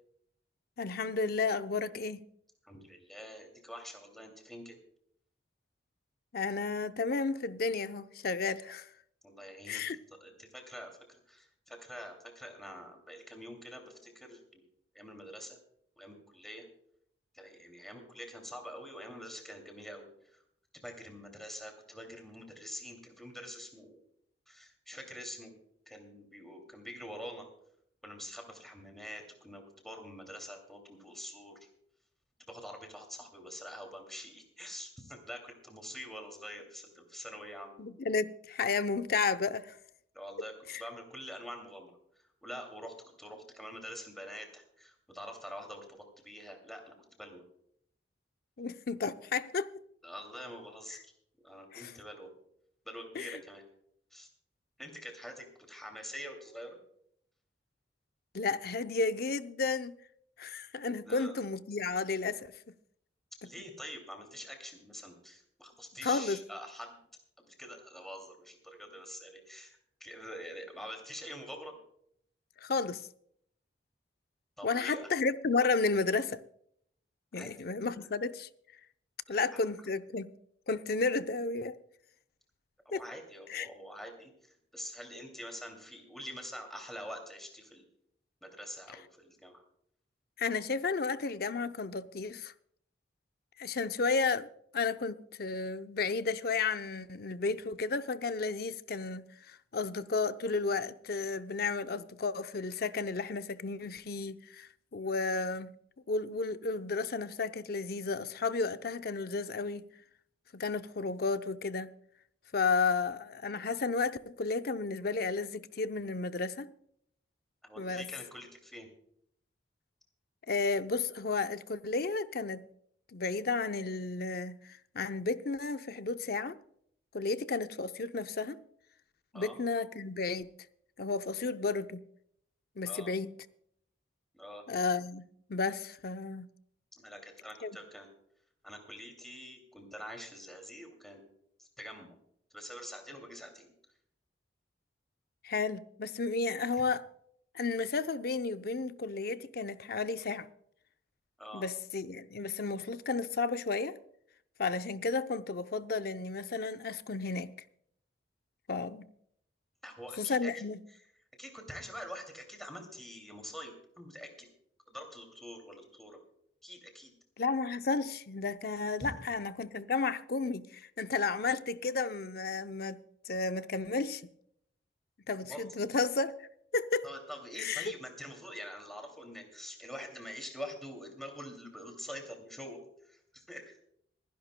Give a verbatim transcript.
الحمد لله. اخبارك ايه؟ الحمد لله، اديك وحشة والله. انت فين كده؟ انا تمام في الدنيا اهو شغال. الله يعينك. ط- انت فاكرة فاكرة فاكرة فاكرة انا بقالي كام يوم كده بفتكر ايام المدرسة وايام الكلية. كان يعني ايام الكلية كانت صعبة قوي، وايام المدرسة كانت جميلة قوي. كنت بجري من المدرسة، كنت بجري من المدرسين. كان في مدرس اسمه، مش فاكر اسمه، كان بيقو... كان بيجري ورانا. كنا بنستخبى في الحمامات، وكنا كنت بهرب من المدرسة بنط من فوق السور. كنت باخد عربية واحد صاحبي وبسرقها وبمشي. لا، كنت مصيبة وأنا صغير في سد- في ثانوية عامة. كانت حياة ممتعة بقى. والله كنت بعمل كل انواع المغامره. ولا ورحت كنت رحت كمان مدارس البنات، وتعرفت على واحده وارتبطت بيها. لا، انا كنت بلوى. طب حلو. والله ما بهزر. انا كنت بلوى، بلوى كبيره كمان. انت كانت حياتك كنت حماسيه وانت صغيره؟ لا، هادية جدا. انا كنت آه. مطيعة للأسف. ليه طيب ما عملتيش اكشن مثلا؟ ما خالص. خطفتيش آه، حد قبل كده؟ انا بهزر، مش الدرجه دي بس يعني. كده يعني ما عملتيش اي مغامره؟ خالص. طب وانا ليه؟ حتى هربت مرة من المدرسة. يعني عادي. ما ما حصلتش. لا، كنت كنت كنت نرد قوي. هو عادي، هو هو عادي. بس هل انت مثلا في، قول لي مثلا احلى وقت عشتيه في المدرسة او في الجامعة؟ انا شايفة ان وقت الجامعة كان لطيف، عشان شوية أنا كنت بعيدة شوية عن البيت وكده، فكان لذيذ. كان أصدقاء طول الوقت، بنعمل أصدقاء في السكن اللي احنا ساكنين فيه. و... وال- وال- والدراسة نفسها كانت لذيذة. أصحابي وقتها كانوا لذاذ قوي، فكانت خروجات وكده. فأنا حاسة إن وقت الكلية كان بالنسبة لي ألذ كتير من المدرسة. هو انت ليه كانت بس كليتك فين؟ آه، بص، هو الكلية كانت بعيدة عن ال عن بيتنا في حدود ساعة. كليتي كانت في أسيوط نفسها. اه. بيتنا كان بعيد. هو في أسيوط برضو، بس اه. بعيد. اه. آه بس ف لا، كانت انا كنت كان انا كليتي، كنت انا عايش في الزقازيق، وكانت في التجمع. كنت بسافر ساعتين وباجي ساعتين. حلو. بس م- يعني هو المسافة بيني وبين كليتي كانت حوالي ساعة. اه. بس يعني بس المواصلات كانت صعبة شوية، فعلشان كده كنت بفضل إني مثلا أسكن هناك. ف هو خصوصا اكيد اكيد إن اكيد كنت عايشه بقى لوحدك، اكيد عملتي مصايب، انا متاكد. ضربت دكتور ولا دكتوره؟ اكيد اكيد. لا، ما حصلش ده كان. لا، انا كنت في جامعة حكومي. انت لو عملت كده ما ما, ت... ما تكملش. انت بت- برضه. بتهزر. طب طب ايه طيب، ما انت المفروض يعني، انا اللي اعرفه ان الواحد لما يعيش لوحده دماغه اللي بتسيطر، مش هو.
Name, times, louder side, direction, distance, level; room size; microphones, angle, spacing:
voice 1, 0.8-2.2 6.3-8.9 9.7-10.0 37.8-39.8 40.7-40.8 48.6-49.7 51.7-52.0 53.1-53.4 58.3-60.0 60.4-62.5 66.0-66.4 72.6-73.1 74.6-76.4 77.3-78.5 79.3-80.3 80.7-81.8 82.9-83.0 83.5-83.7 90.4-92.5 93.6-94.5 94.7-105.7 106.1-109.8 110.5-111.9 112.5-116.7 117.8-118.1 120.5-122.6 123.1-124.6 124.9-126.6 127.1-128.6 129.3-130.5 131.0-132.0 132.8-133.3 134.7-136.5 137.6-137.7 145.4-147.0 147.5-150.5 151.5-153.9 154.6-157.5 158.7-159.1 160.2-160.8 167.4-174.2 175.3-176.3 176.7-177.1 177.6-177.9, left 4 dB, 60° left, 0.6 m, -32 dB
voice 2, 2.6-4.8 9.2-14.7 14.9-15.6 16.0-16.6 17.3-20.4 20.7-24.0 24.5-25.5 25.9-27.5 28.0-31.6 32.5-37.8 40.1-47.4 50.0-51.1 51.4-52.3 52.8-53.6 54.1-54.3 54.8-56.8 61.0-61.4 63.4-67.0 67.4-71.8 74.6-75.1 77.3-78.1 79.3-79.6 82.8-87.8 88.4-89.6 117.6-118.9 129.3-129.6 132.8-133.1 134.3-134.6 136.9-138.1 138.6-141.2 141.6-142.1 142.5-143.7 146.7-146.8 151.4-151.7 159.8-160.5 160.9-161.0 161.4-164.5 164.9-166.2 166.6-167.1 169.0-169.2 175.5-175.6 177.0-183.8, equal, ahead, 2.5 m, -46 dB
26.5 x 11.0 x 2.2 m
head